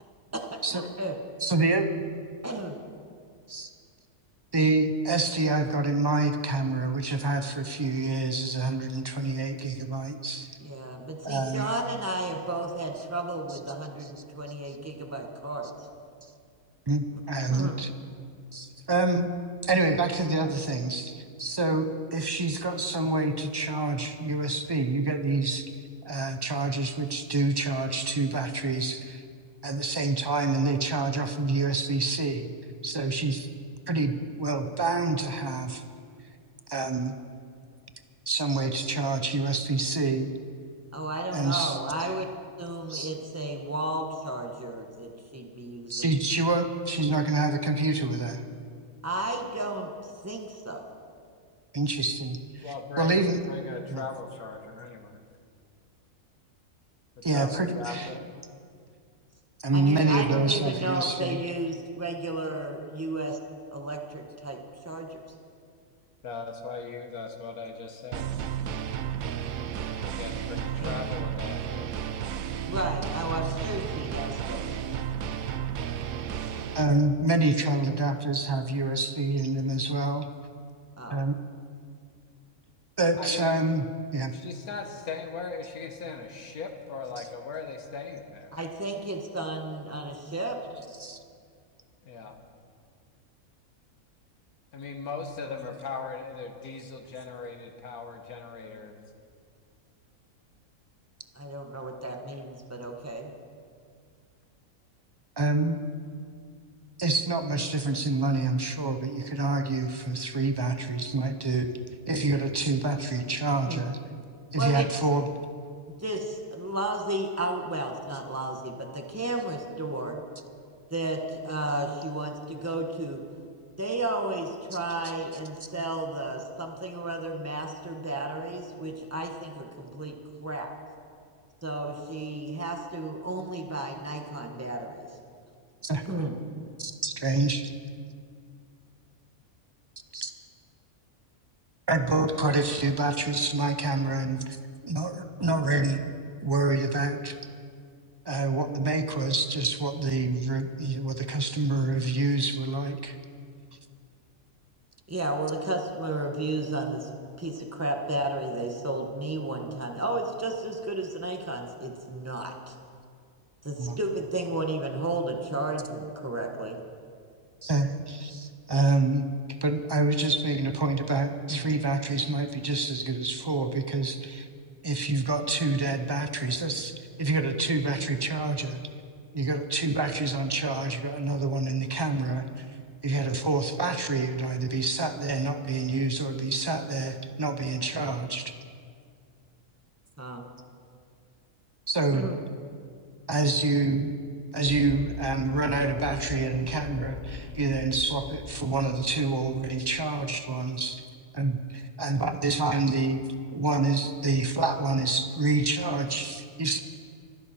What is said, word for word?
Severe? The S D I've got in my camera, which I've had for a few years, is one hundred twenty-eight gigabytes. Yeah, but see, um, John and I have both had trouble with the one hundred twenty-eight gigabyte cards. And um, anyway, back to the other things. So if she's got some way to charge U S B, you get these uh, chargers which do charge two batteries at the same time, and they charge off of U S B C. So she's pretty well bound to have um, some way to charge U S B C. Oh, I don't and know. I would assume it's a wall charger that she'd be using. She, she won't, she's not going to have a computer with her? I don't think so. Interesting. Well, bring, well even, bring a travel charger anyway. The yeah, pretty. I mean, I mean, many I of those don't even know if they use regular U S electric type chargers. That's why you. That's what I just said. You get to bring travel in there. Right. I was thinking that's Um, many travel adapters have U S B in them as well. Oh. Um, but um, yeah. She's not staying. Where is she staying? On a ship or like a, where are they staying there? I think it's on on a ship. Yeah. I mean, most of them are powered. They're diesel generated power generators. I don't know what that means, but okay. Um. It's not much difference in money, I'm sure, but you could argue for three batteries might do, if you got a two battery charger, if well, you had four. This lousy, out, well, it's not lousy, but the camera store that uh, she wants to go to, they always try and sell the something or other master batteries, which I think are complete crap. So she has to only buy Nikon batteries. Strange. I bought quite a few batteries for my camera and not not really worried about uh, what the make was, just what the what the customer reviews were like. Yeah, well, the customer reviews on this piece of crap battery they sold me one time. Oh, it's just as good as the Nikon's. It's not. The stupid thing won't even hold a charge correctly. Uh, um, but I was just making a point about three batteries might be just as good as four, because if you've got two dead batteries, that's if you've got a two battery charger, you've got two batteries on charge, you've got another one in the camera. If you had a fourth battery, it would either be sat there not being used, or it'd be sat there not being charged. Oh. So as you as you um, run out of battery in the camera, you then swap it for one of the two already charged ones, and and by the time the one is the flat one is recharged, you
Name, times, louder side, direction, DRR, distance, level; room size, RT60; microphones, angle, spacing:
voice 1, 1.4-1.9 3.5-3.7 4.5-10.5 11.2-11.7 16.9-17.9 18.5-19.3 19.6-25.7 26.0-29.2 29.6-32.5 32.8-33.5 33.9-35.8 36.7-37.2 38.3-40.3 41.3-42.1 42.9-43.1 45.9-48.4 51.7-53.4 53.9-54.0 57.2-58.1 59.6-61.4 76.7-80.3 81.1-81.4 83.0-83.9 84.1-84.3 87.2-87.3 91.0-91.2 105.4-105.8 107.0-111.7 112.1-114.0 114.5-115.3 135.8-136.1 136.8-137.7 140.1-140.3 141.9-146.0 146.4-147.4 148.3-153.2 163.8-164.0 167.6-174.5 174.8-178.8 179.3-182.8 183.0-188.6 191.9-192.3 193.3-194.1 194.5-201.0 201.3-203.2 203.5-206.8, right 3 dB, 35° right, 8 dB, 0.4 m, -27 dB
voice 2, 2.4-2.8 10.6-15.9 17.5-17.8 40.9-42.3 42.6-46.1 49.0-50.9 59.7-63.4 63.7-64.6 64.8-65.2 70.8-71.1 72.6-74.7 81.0-81.2 88.5-90.6 101.3-103.3 113.6-113.9 114.6-114.9 116.0-120.2 120.9-123.2 123.8-130.1 130.4-130.7 131.6-135.1 136.0-136.3 155.1-157.1 157.4-162.7 163.6-166.8 171.5-171.7 190.2-190.4 192.1-192.4, right 2 dB, 10° right, 3 dB, 1.2 m, -33 dB
voice 3, 52.6-55.2 57.2-58.3 66.2-68.3 70.0-71.9 83.2-83.6 84.3-88.5 92.0-92.4 94.7-98.9, left 4 dB, 85° left, 6 dB, 1.7 m, -38 dB
sound 1, 68.1-76.8, right 9 dB, 80° right, 1.1 m, -32 dB
sound 2, 194.6-200.6, left 7 dB, 55° left, 0.9 m, -40 dB
25.0 x 10.5 x 4.3 m, 2.2 s
omnidirectional pair, 1.5 m